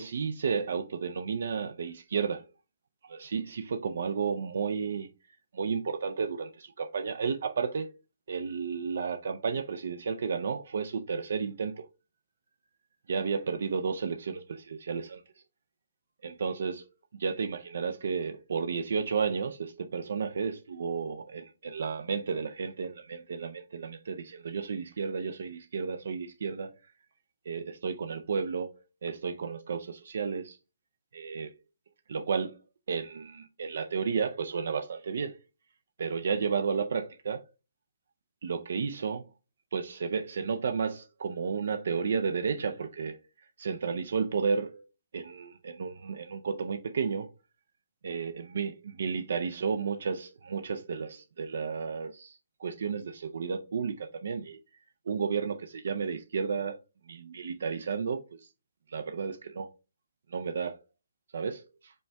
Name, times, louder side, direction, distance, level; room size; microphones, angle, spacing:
voice 1, 0.0-2.5 3.0-5.1 5.5-7.9 8.3-11.8 13.1-15.2 16.2-16.9 17.2-26.7 27.5-30.6 31.1-31.5 32.1-32.5 32.9-35.3 36.0-37.4 38.4-39.2 39.7-43.2 43.6-44.8 45.1-47.3 48.0-54.6 55.1-56.8 57.1-58.5 58.9-59.7 60.3-60.8 61.3-61.9, right 5 dB, 70° right, 0.4 m, -32 dB
5.2 x 2.2 x 3.4 m
hypercardioid pair, 145°, 0 cm